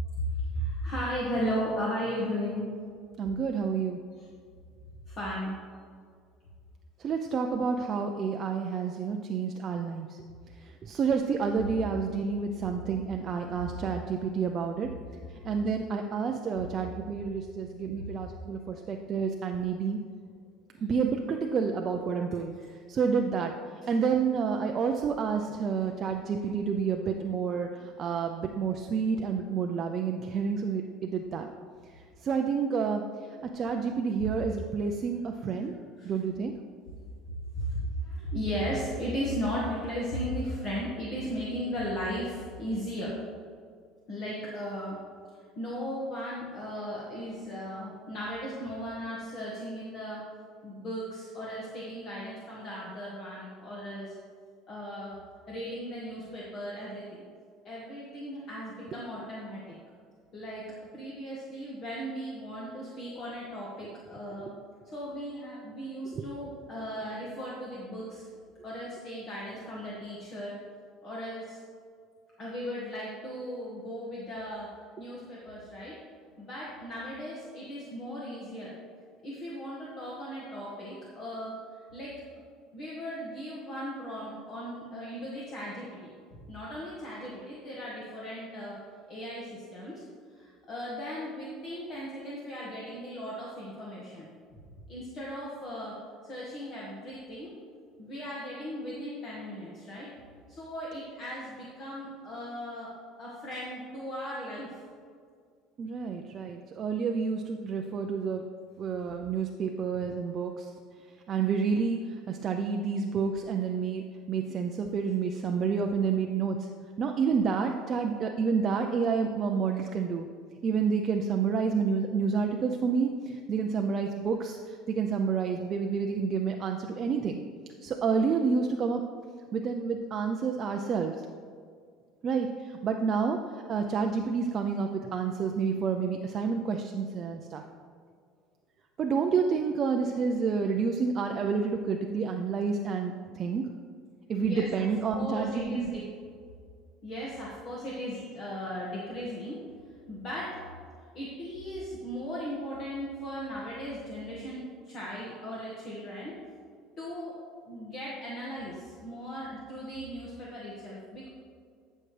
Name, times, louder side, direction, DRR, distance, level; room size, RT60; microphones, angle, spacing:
voice 1, 0.2-2.6 4.2-4.3 5.1-5.6 18.3-18.4 18.7-18.8 23.8-23.9 33.3-33.5 36.0-36.1 37.6-43.1 44.1-45.0 45.5-50.2 50.6-54.1 54.7-55.1 55.4-57.2 57.6-59.7 60.3-60.6 60.9-64.5 64.8-68.3 68.6-70.6 71.0-71.6 72.4-74.7 75.0-75.9 76.4-78.7 79.2-81.5 81.9-82.1 82.7-88.8 89.1-90.0 90.3-94.3 94.9-96.0 96.2-97.5 98.0-100.1 100.5-102.9 103.2-104.8 144.4-144.7 145.1-146.0 147.0-149.6 150.1-150.6 151.1-156.3 157.0-157.3 157.7-161.3, equal, 35° left, -6 dB, 1.7 m, -36 dB
voice 2, 3.2-4.0 7.0-10.1 10.6-14.9 15.4-20.0 20.8-22.5 22.9-23.5 23.9-31.5 32.2-33.0 33.4-35.7 36.0-36.5 66.1-66.2 105.8-108.5 108.8-110.7 111.3-116.7 117.0-120.3 120.6-127.4 127.8-129.0 129.5-131.1 132.2-137.6 139.0-143.7 144.3-145.9, right 5 dB, 35° right, 3 dB, 0.5 m, -29 dB
13.0 x 6.5 x 3.3 m, 2.1 s
cardioid pair, 140°, 0 cm